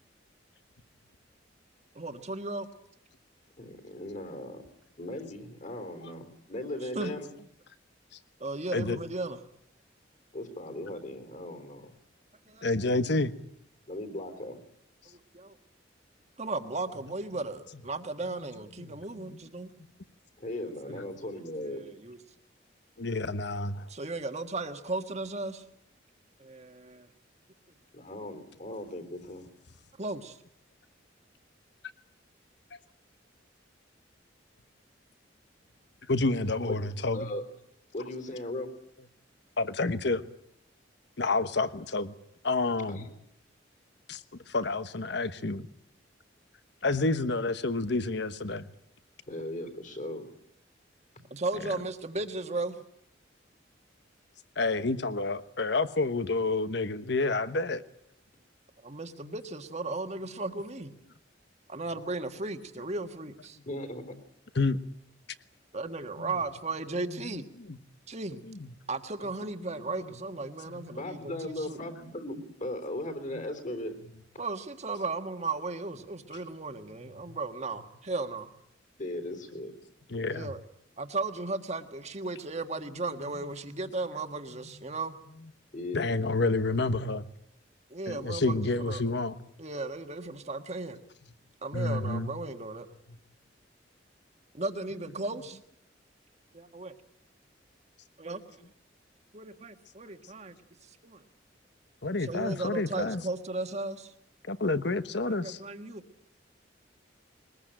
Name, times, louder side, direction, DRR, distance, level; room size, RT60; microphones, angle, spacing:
voice 1, 1.9-2.7 6.9-7.1 8.4-9.4 12.5-12.7 15.1-15.6 16.4-19.7 20.9-21.0 21.6-22.2 23.9-25.6 26.4-27.1 30.0-30.4 51.3-52.8 58.8-60.9 61.7-63.6 65.7-67.4 68.1-68.4 68.9-71.8 74.4-78.5 80.3-80.6 81.0-85.1 87.9-89.0 89.6-91.0 91.6-92.9 94.5-95.6 96.5-96.9 98.2-98.4 99.3-100.6 101.0-101.2 102.2-104.1 105.2-106.0, right 3 dB, 35° right, 8 dB, 1.6 m, -35 dB
voice 2, 3.6-4.6 5.0-7.3 10.3-11.9 13.9-14.6 20.4-21.8 27.9-29.5 36.6-36.8 37.1-37.4 37.9-38.7 42.9-43.1 49.3-50.3 63.7-64.0 71.0-74.0 79.0-79.7 85.7-86.1, left 1 dB, 40° left, 8 dB, 3.5 m, -38 dB
voice 3, 12.6-13.3 18.8-19.4 23.0-23.9 36.1-37.3 39.6-40.2 41.2-42.1 42.4-43.1 44.1-44.2 44.5-45.6 46.8-48.7 54.6-57.8 59.2-59.3 64.5-64.8 66.2-66.3 67.6-67.8 68.5-68.7 70.7-71.0 77.3-77.4 80.1-80.5 85.9-87.2 88.1-89.3 91.7-92.3 102.0-103.2 104.5-105.6, left 3 dB, 65° left, 13 dB, 1.2 m, -29 dB
22.0 x 20.5 x 8.9 m, 0.71 s
head